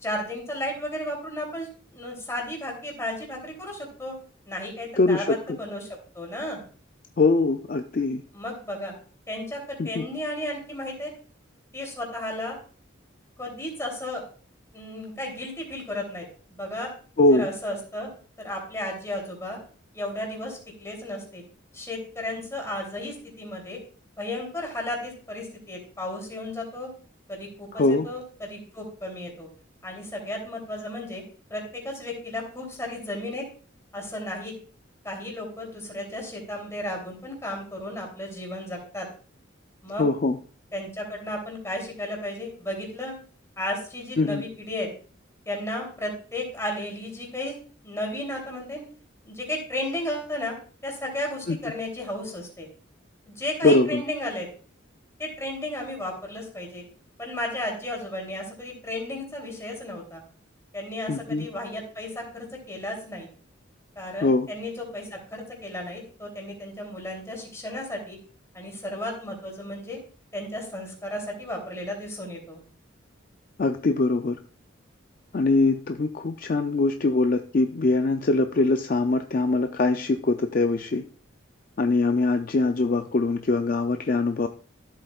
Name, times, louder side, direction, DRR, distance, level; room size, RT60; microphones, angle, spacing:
voice 1, 0.0-4.1 4.5-6.6 8.3-8.9 9.3-11.1 11.7-12.6 13.4-14.2 14.7-16.9 17.3-18.1 18.4-19.6 19.9-21.4 21.7-23.8 24.2-26.9 27.3-29.5 29.8-31.2 31.5-33.4 33.9-34.5 35.0-39.1 39.8-40.0 40.7-43.1 43.6-44.9 45.5-47.5 47.8-48.8 49.2-50.6 50.8-52.7 53.3-54.5 55.2-56.8 57.2-60.2 60.7-63.3 63.9-68.2 68.5-70.0 70.3-72.6, left 1 dB, 15° left, 0 dB, 2.9 m, -34 dB
voice 2, 5.0-5.6 7.2-8.2 9.8-10.0 17.2-17.5 27.7-28.1 40.0-40.4 44.2-44.4 51.5-51.6 53.6-54.0 61.1-61.5 64.2-64.5 73.6-74.4 75.3-81.0 81.8-84.5, left 3 dB, 45° left, 6 dB, 0.4 m, -22 dB
13.5 x 7.8 x 2.4 m, 0.42 s
head